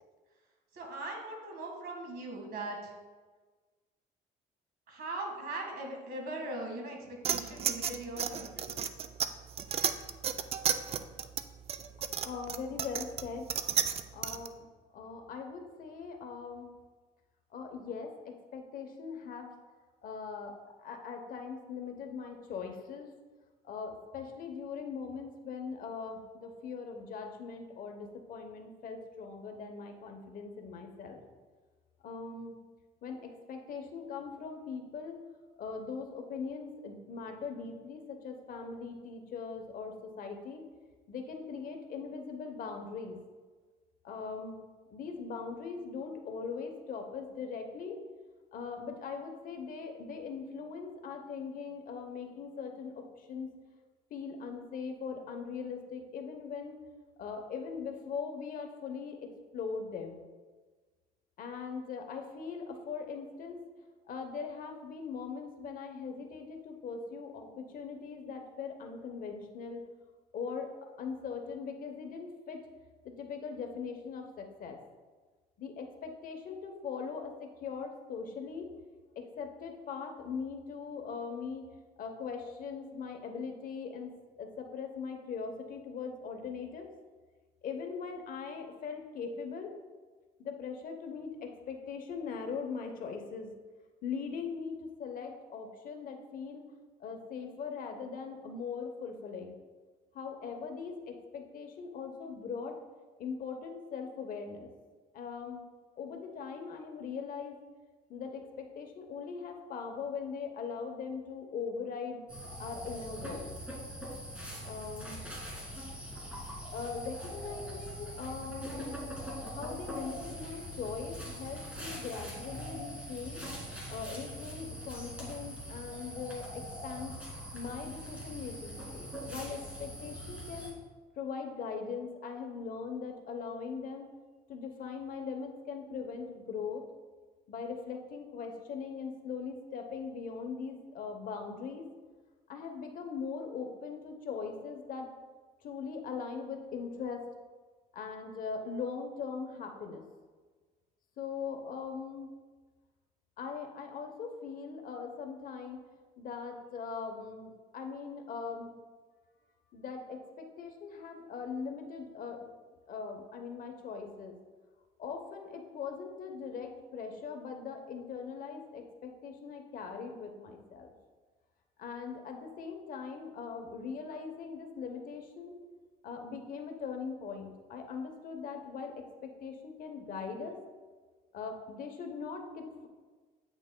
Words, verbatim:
So I want to know from you that how have ever, ever uh, you know expectation limited your success? Uh, very well said. Um, uh, I would say um, uh, yes, expectation have uh, a- at times limited my choices, uh, especially during moments when uh, the fear of judgment or disappointment felt stronger than my confidence in myself. um, when expectation come from people, uh, those opinions matter deeply, such as family, teachers, or society. They can create invisible boundaries. um, these boundaries don't always stop us directly, uh, but I would say they they influence our thinking, uh, making certain options feel unsafe or unrealistic, even when uh, even before we are fully explored them. And uh, I feel, uh, for instance, uh, there have been moments when I hesitated to pursue opportunities that were unconventional or uncertain because they didn't fit the typical definition of success. The expectation to follow a secure, socially accepted path me to uh, me uh, questions my ability and s- uh, suppress my curiosity towards alternatives. Even when I felt capable, the pressure to meet expectation narrowed my choices, leading me to select options that feel uh, safer rather than more fulfilling. However, these expectations also brought important self-awareness. Um, Over the time, I have realized that expectation only have power when they allow them to override our inner voice. Um, uh, recognizing um, how they limited my choice helped me gradually reclaim, uh, reclaim confidence and uh, expand my decision making space. While expectation can provide guidance, I have learned that allowing them to define my limits can prevent growth. By reflecting, questioning, and slowly stepping beyond these uh, boundaries, I have become more open to choices that truly align with interest and uh, long term happiness. So, um, I, I also feel uh, sometime that, um, I mean, um, that expectation have uh, limited, uh, uh, I mean, my choices. Often it wasn't a direct pressure, but the internalized expectation I carried with myself. And at the same time, uh, realizing this limitation uh, became a turning point. I understood that while expectation can guide us, uh, they should not conf-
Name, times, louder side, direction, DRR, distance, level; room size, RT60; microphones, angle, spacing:
voice 1, 0.7-2.9 4.9-8.7, right 2 dB, 65° right, 2 dB, 1.6 m, -40 dB
sound 1, 7.2-14.5, right 8 dB, 35° right, 0.4 m, -33 dB
voice 2, 12.2-13.5 14.1-14.6 14.9-16.7 17.5-19.5 20.0-23.1 23.6-31.2 32.0-32.6 33.0-35.2 35.6-40.6 41.1-43.2 44.0-44.6 44.9-48.0 48.5-53.5 54.1-56.8 57.2-60.2 61.4-63.6 64.1-69.9 70.3-70.7 71.0-72.6 73.0-74.8 75.6-78.7 79.2-81.7 82.0-84.1 84.4-86.9 87.6-89.7 90.4-93.5 94.0-96.6 97.0-99.6 100.1-102.7 103.2-104.7 105.1-105.6 106.0-107.6 108.1-112.2 112.6-113.5 114.6-115.2 116.7-118.8 119.5-123.4 123.9-127.2 127.5-130.7 131.2-134.1 134.5-136.8 137.5-141.8 142.5-145.1 145.6-147.3 147.9-150.0 151.2-152.3 153.4-155.8 156.2-158.7 159.7-162.4 162.9-164.3 165.0-170.9 171.8-175.6 176.0-180.6 181.3-182.9, left 5 dB, 55° left, 4 dB, 0.9 m, -40 dB
sound 2, 112.3-130.7, equal, 5° right, 1.7 m, -42 dB
8.8 x 6.0 x 2.2 m, 1.4 s
cardioid pair, 110°, 17 cm